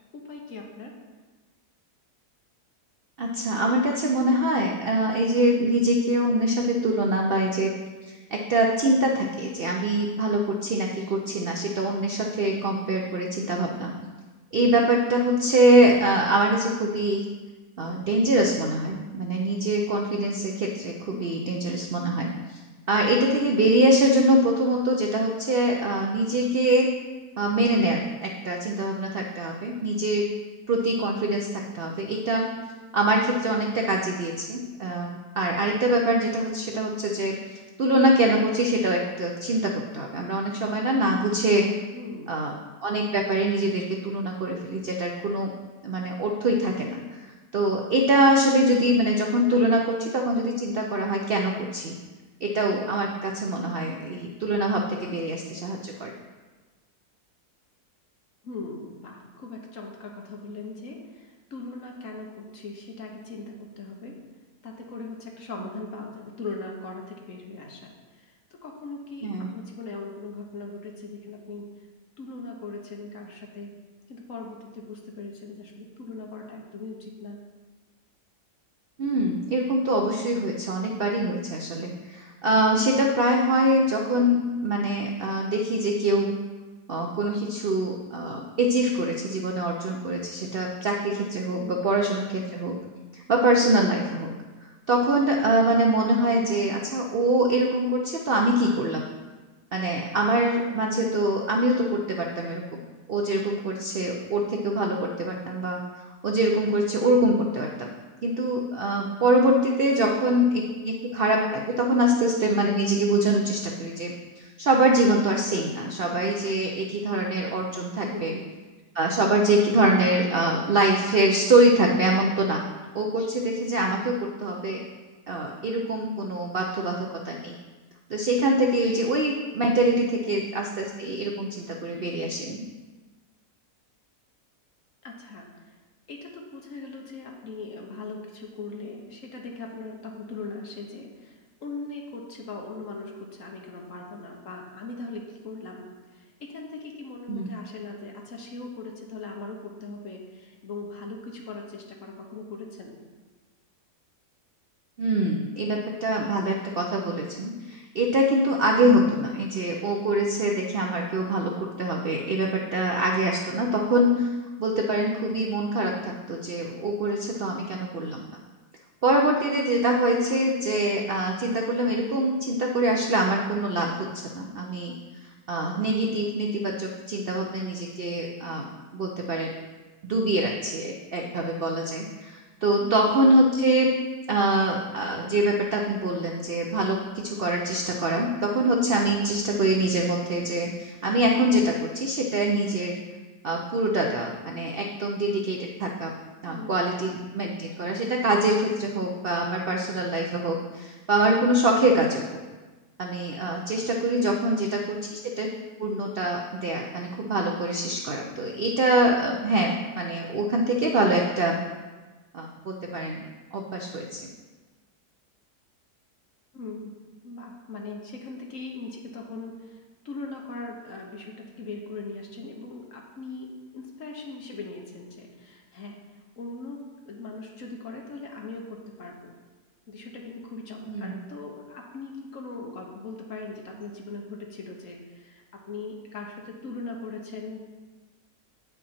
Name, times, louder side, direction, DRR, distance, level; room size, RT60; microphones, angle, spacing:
voice 1, 0.1-1.0 21.1-21.4 31.9-32.2 41.9-42.4 49.5-49.6 58.4-64.2 64.6-71.7 72.2-73.7 74.1-77.4 91.6-91.8 110.0-110.1 118.1-118.4 130.2-130.5 135.0-135.8 136.1-153.0 182.8-183.1 196.5-196.8 204.4-204.8 216.5-217.0 217.2-226.0 226.4-229.3 229.9-237.6, left 3 dB, 55° left, 1 dB, 1.3 m, -39 dB
voice 2, 3.2-7.7 8.0-13.9 14.5-17.2 17.8-22.6 22.9-26.9 27.4-30.3 30.7-32.5 32.9-41.7 42.3-42.5 42.8-45.5 45.8-47.3 47.5-51.9 52.4-56.1 65.6-65.7 69.2-69.5 79.0-86.3 86.9-92.8 93.1-94.3 94.9-99.1 99.7-102.8 103.1-105.8 106.2-107.9 108.2-110.5 110.8-118.4 118.9-122.6 122.9-124.8 125.3-126.9 127.2-127.5 128.1-132.6 147.3-147.5 155.0-168.3 169.0-175.0 175.5-179.5 180.0-183.9 184.3-193.0 193.4-196.1 196.4-202.2 203.0-205.5 205.8-211.6 212.3-213.2 213.5-214.2 230.9-231.2, right 1 dB, 65° right, 1 dB, 0.5 m, -24 dB
8.3 x 5.7 x 4.2 m, 1.3 s
omnidirectional pair, 1.8 m